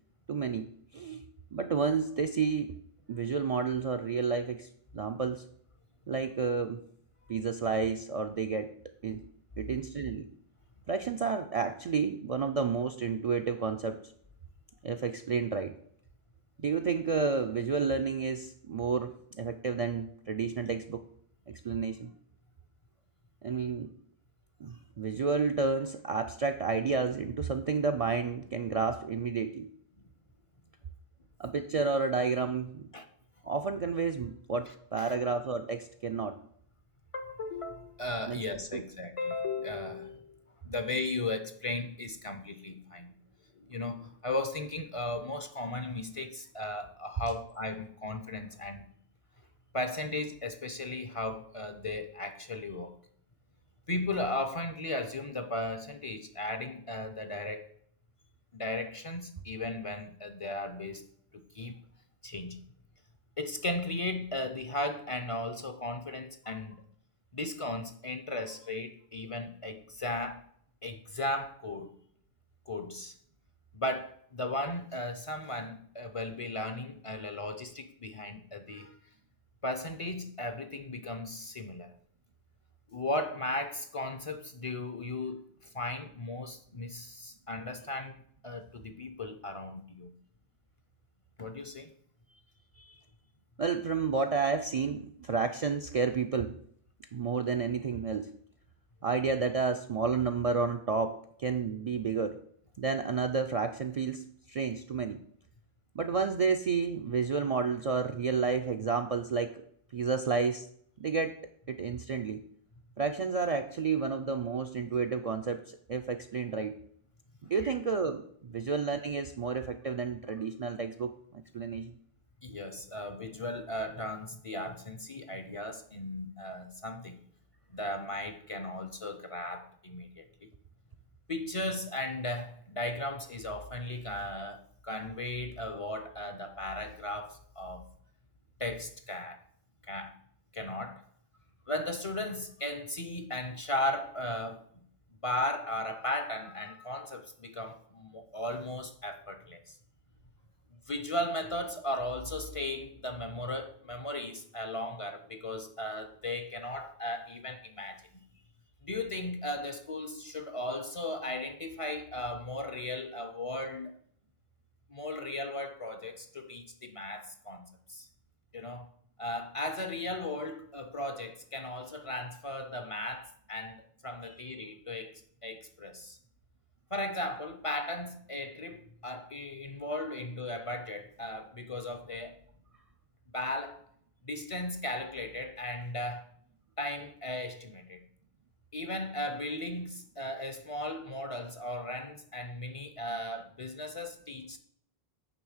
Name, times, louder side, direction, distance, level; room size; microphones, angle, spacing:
voice 1, 0.3-1.2 1.5-2.8 3.1-4.7 4.9-5.4 6.1-6.8 7.3-8.7 9.0-9.2 9.6-10.3 10.9-14.0 14.8-15.8 16.6-21.0 21.5-22.1 23.4-23.9 24.6-29.7 31.4-32.9 33.4-36.4 38.3-38.4 38.7-38.8 92.8-92.9 93.6-96.6 97.1-98.3 99.0-102.4 102.8-105.2 105.9-109.6 109.9-110.7 111.0-111.4 111.7-112.4 113.0-115.6 115.9-116.8 117.4-121.9 174.2-174.4, right 5 dB, 55° right, 0.4 m, -31 dB
voice 2, 37.1-40.4 40.6-43.1 43.6-48.9 49.7-52.9 53.9-57.7 58.5-61.0 61.3-61.8 62.2-62.6 63.4-66.8 67.3-70.4 70.8-71.9 72.7-73.1 73.7-79.0 79.6-81.9 82.9-85.5 85.7-90.1 91.4-91.9 117.6-117.7 122.4-127.2 127.7-130.5 131.3-137.9 138.6-139.4 139.9-140.1 140.5-141.0 141.7-144.8 145.2-149.7 150.9-158.0 158.8-164.0 164.9-168.1 168.5-168.9 169.2-176.2 176.9-182.4 183.3-183.8 184.2-186.2 186.8-188.0 188.7-194.6, left 1 dB, 40° left, 0.6 m, -36 dB
9.1 x 3.4 x 6.4 m
omnidirectional pair, 1.1 m